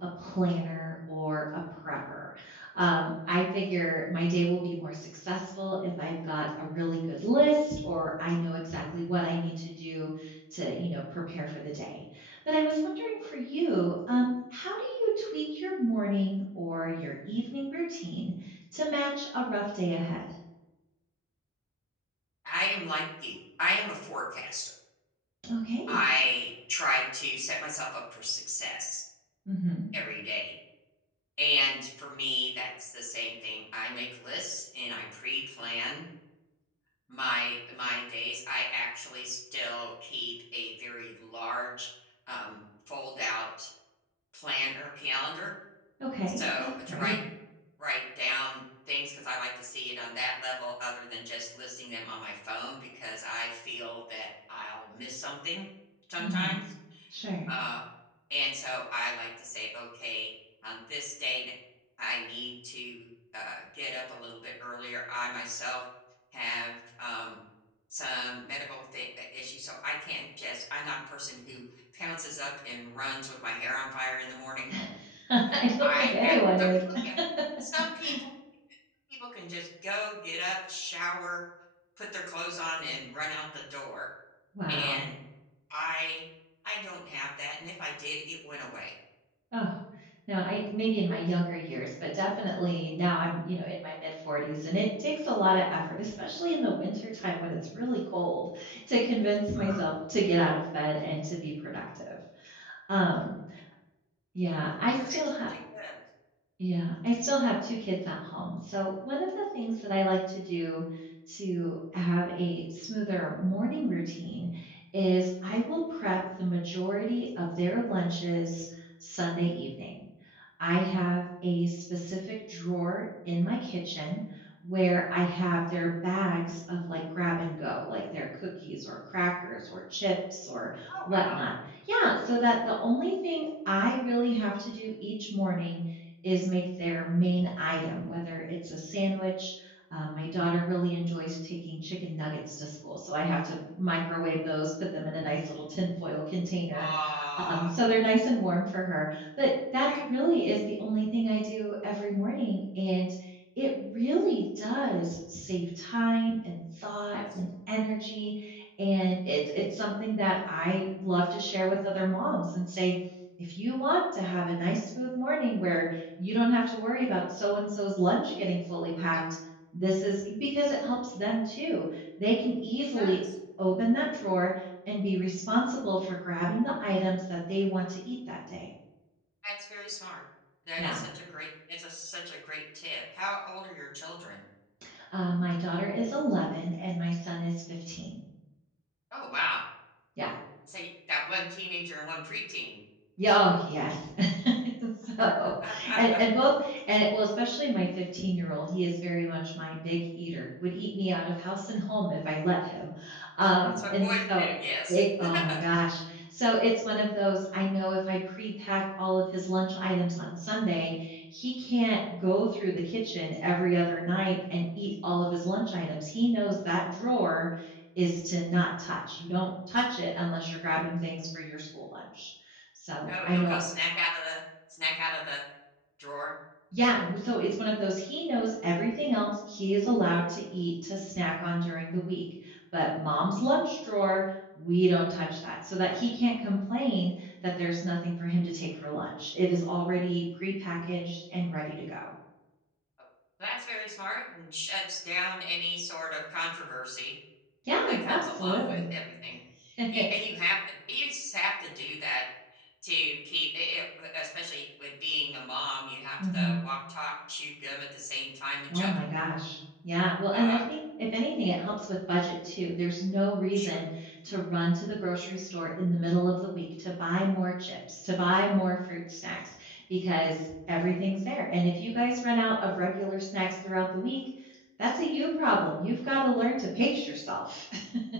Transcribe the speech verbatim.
a planner or a prepper. Um, I figure my day will be more successful if I've got a really good list or I know exactly what I need to do to, you know, prepare for the day. But I was wondering for you, um, how do you tweak your morning or your evening routine to match a rough day ahead? I am like you. I am a forecaster. Okay. I try to set myself up for success Hmm. every day. And for me, that's the same thing. I make lists and I pre-plan my my days. I actually still keep a very large um fold out planner calendar. Okay, So that's to great. write write down things because I like to see it on that level other than just listing them on my phone because I feel that I'll miss something Hmm. sometimes. Sure. Uh, and so I like to say, okay, on this date, I need to uh, get up a little bit earlier. I myself have um, some medical th- uh, issues, so I can't just, I'm not a person who pounces up and runs with my hair on fire in the morning. I don't think I have, anyone some is. people can, some people people can just go get up, shower, put their clothes on, and run out the door. Wow. And I I don't have that. And if I did, it went away. Oh, no, I maybe in my younger years, but definitely now I'm, you know, in my mid forties and it takes a lot of effort, especially in the winter time when it's really cold, to convince Sure. myself to get out of bed and to be productive. Um, yeah, I No, it still have really does. yeah, I still have two kids at home. So one of the things that I like to do to have a smoother morning routine is I will prep the majority of their lunches Sunday evening. I have a specific drawer in my kitchen where I have their bags of like grab and go, like their cookies or crackers or chips or Oh, wow. whatnot. Yeah, so that the only thing I really have to do each morning is make their main item, whether it's a sandwich. Uh, my daughter really enjoys taking chicken nuggets to school, so I have to microwave those, put them in a nice little tinfoil container, um, Ah, so they're nice and warm for her. But that right. really is the only thing I do every morning, and it really does save time and thought Yes. and energy. And it's it's something that I love to share with other moms and say, if you want to have a nice smooth morning where you don't have to worry about so and so's lunch getting fully Right. packed, this is because it helps them too. They can It easily does. open that drawer and be responsible for grabbing the items that they want to eat that day. That's very smart. That is Yeah. such a great, it's a such a great tip. How old are your children? Uh, my daughter is eleven and my son is fifteen. Oh, wow. Yeah. So you got one teenager and one preteen. Yeah, oh, yes. So, and and both and it well, especially my fifteen-year-old, he is very much my big eater, would eat me out of house and home if I let him. Um, That's what and boys so do, yes. it oh my gosh. So it's one of those, I know if I pre-pack all of his lunch items on Sunday, he can't go through the kitchen every other night and eat all of his lunch items. He knows that drawer is to not touch. You don't touch it unless you're grabbing things for your school lunch. So Oh, I he'll know go snack out of the snack out of the drawer? yeah, w so it's one of those he knows everything else he is allowed to eat to snack on during the week, but mom's lunch drawer, we don't touch that, so that he can't complain that there's nothing for him to take for lunch. It is already prepackaged and ready to go. That's very smart and shuts down any sort of controversy Yeah, that comes along with absolutely. everything. You and you have to you just have to do that to keep it, it- especially with being a mom, you have to Mhm. walk, talk, chew gum at the same time and Oh my juggle. gosh. Yeah. Well, and I Uh, think if anything, it helps with budget too. There's no sure. reason to run to the grocery store in the middle of the week to buy more chips, to buy more fruit snacks, because everything's there. And if you guys run out of regular snacks throughout the week, that's a you problem. You've got to learn to pace yourself.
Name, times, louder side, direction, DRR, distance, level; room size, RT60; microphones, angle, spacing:
voice 1, 0.2-20.2 25.4-26.0 29.5-29.9 46.0-47.2 56.2-56.6 57.1-57.5 74.7-76.8 78.0-78.2 84.5-85.0 89.5-101.8 102.1-103.6 104.3-105.6 106.6-119.9 120.3-131.5 131.8-153.3 153.6-162.9 163.4-169.2 169.7-173.2 173.6-178.7 180.8-181.0 184.8-188.2 190.2-190.3 193.2-204.4 204.9-223.6 226.7-242.0 247.6-248.9 249.6-250.2 256.2-256.6 258.7-274.5 274.8-277.9, right 1 dB, 40° right, -7 dB, 0.5 m, -30 dB
voice 2, 22.4-24.7 25.9-29.0 29.9-30.6 31.4-36.0 37.1-41.9 42.3-42.6 42.9-43.7 44.3-45.5 46.4-47.2 47.8-55.7 56.1-56.6 56.9-57.2 57.5-57.8 58.3-60.3 60.6-61.5 62.0-63.1 63.3-65.8 66.3-67.4 67.9-71.6 71.9-74.7 75.8-76.7 77.0-77.1 77.7-78.3 79.1-81.4 82.0-84.1 84.7-85.2 85.7-86.2 86.6-88.9 99.6-99.8 105.0-105.2 105.5-106.0 130.9-131.4 146.7-147.7 149.8-150.0 157.1-157.2 169.0-169.2 173.0-173.2 179.4-180.2 180.7-184.4 189.1-189.6 190.7-192.8 195.2-195.3 195.6-196.0 204.0-204.9 205.5-205.6 223.1-224.4 224.8-225.4 226.0-226.3 243.4-247.1 247.9-249.4 249.9-252.2 252.5-259.1 260.3-260.6 263.5-263.8, left 1 dB, 10° left, -9 dB, 0.6 m, -34 dB
3.5 x 2.3 x 2.2 m, 0.97 s
head